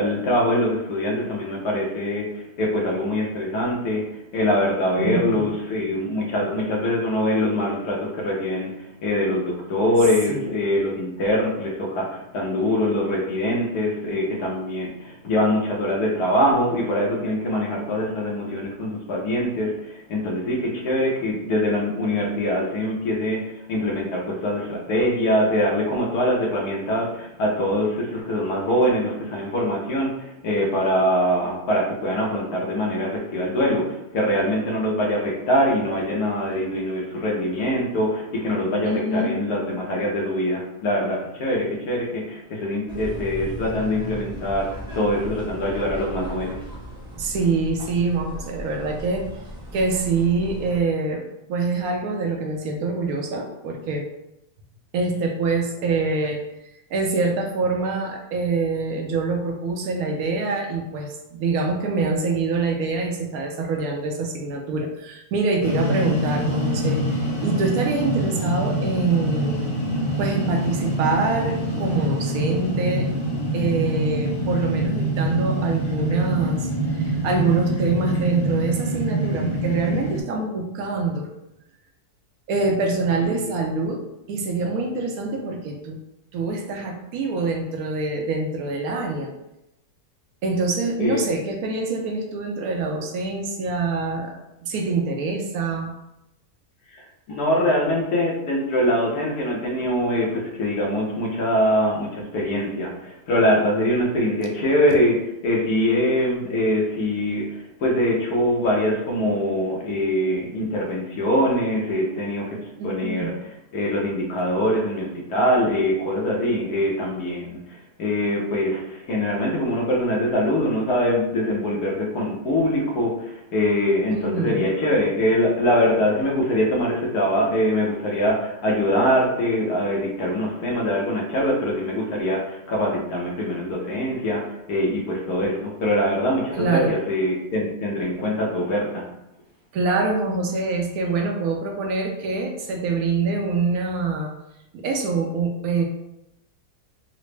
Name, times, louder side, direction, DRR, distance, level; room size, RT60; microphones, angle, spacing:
voice 1, 0.0-4.0 4.3-44.7 44.9-46.6 83.2-83.5 91.0-91.3 96.9-97.0 97.3-107.4 107.8-112.6 112.8-113.3 113.7-117.6 118.0-139.0, left 1 dB, 75° left, -2 dB, 1.3 m, -23 dB
voice 2, 5.0-5.5 10.3-10.4 38.8-39.3 47.2-49.3 49.7-54.1 54.9-56.4 56.9-69.7 70.2-73.1 73.5-81.3 82.5-86.0 86.3-89.3 90.4-95.9 112.8-113.3 124.1-124.7 136.6-137.0 139.7-144.3 144.7-145.8, right 3 dB, 75° right, 3 dB, 1.0 m, -25 dB
sound 1, 42.9-50.8, equal, 5° right, 0.6 m, -36 dB
sound 2, 65.6-80.2, right 1 dB, 60° left, 0.4 m, -25 dB
3.8 x 2.0 x 3.2 m, 0.86 s
omnidirectional pair, 1.6 m